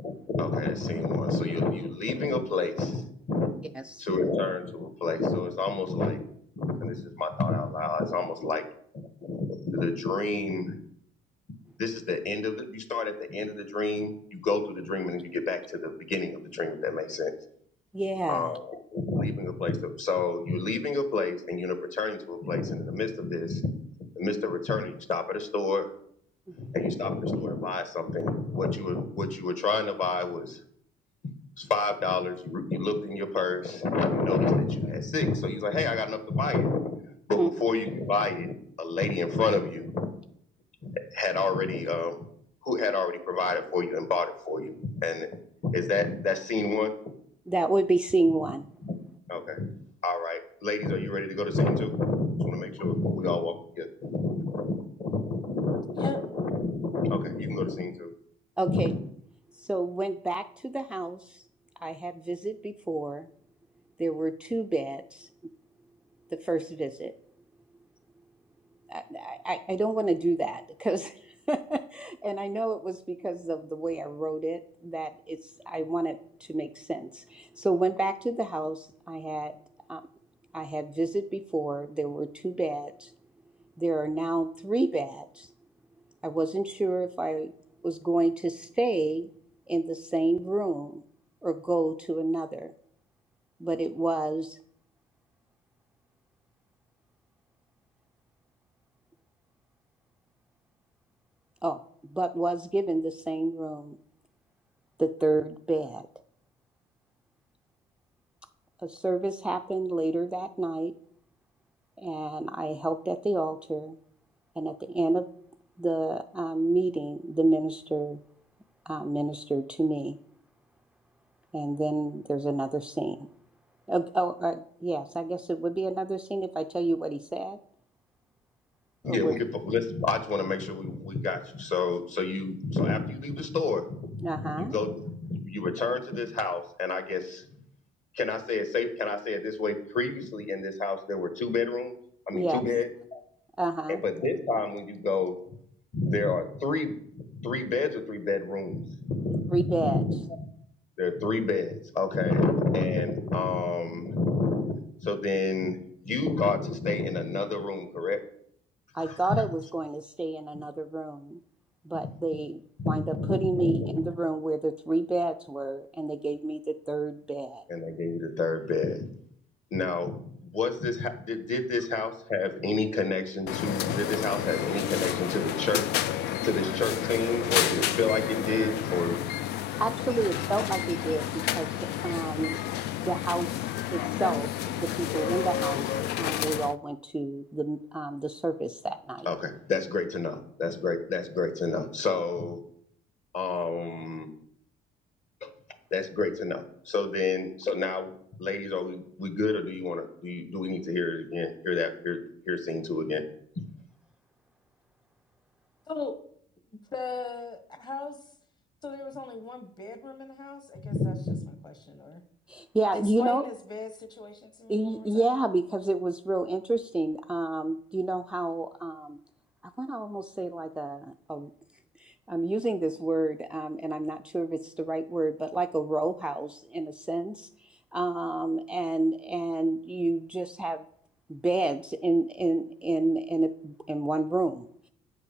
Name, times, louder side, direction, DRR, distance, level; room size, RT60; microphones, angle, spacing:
voice 1, 0.0-3.5 4.0-6.2 6.6-8.6 8.9-10.7 11.8-17.3 18.3-23.6 24.1-25.9 26.6-30.6 31.6-37.0 37.3-40.1 40.8-42.3 42.6-45.3 45.6-46.9 48.4-48.5 48.8-48.9 49.3-49.7 50.0-58.1 58.7-59.0 129.0-137.5 138.1-141.9 142.3-143.2 143.9-145.3 145.9-150.2 151.0-155.8 156.0-158.2 159.0-159.4 161.9-162.0 162.8-164.1 167.7-169.1 169.7-176.0 176.4-179.2 189.2-192.6 193.3-194.3 195.4-195.5 195.9-198.1 198.4-202.2 202.4-203.2 203.6-203.7 210.9-211.4, left 3 dB, 45° left, 8 dB, 1.5 m, -29 dB
voice 2, 17.9-18.5 26.5-26.6 37.3-37.5 47.5-48.7 58.6-58.9 59.5-61.4 61.8-63.3 64.0-65.3 66.3-67.1 68.9-79.5 79.9-80.0 80.5-83.1 83.8-85.5 86.2-87.5 87.8-89.3 89.7-91.0 91.4-92.7 93.6-94.6 101.6-101.8 102.1-104.0 105.0-106.1 108.8-110.9 112.0-114.0 114.6-115.2 115.8-118.2 118.9-120.2 121.5-123.3 123.9-127.6 129.0-129.4 134.2-134.7 142.3-142.6 143.6-144.0 149.5-150.0 158.9-161.4 161.8-162.6 162.9-167.6 179.8-182.6 183.0-189.3 212.5-213.4 214.7-219.2 219.6-221.5 222.0-230.9 231.3-234.7, right 2 dB, 5° right, 7 dB, 0.4 m, -30 dB
sound 1, 173.5-186.7, left 12 dB, 75° left, 0.4 m, -30 dB
voice 3, 205.9-206.2 206.9-208.2 208.8-211.2 211.5-212.2 212.9-215.3, left 4 dB, 25° left, 9 dB, 1.0 m, -38 dB
8.3 x 4.8 x 6.9 m, 0.64 s
cardioid pair, 110°, 17 cm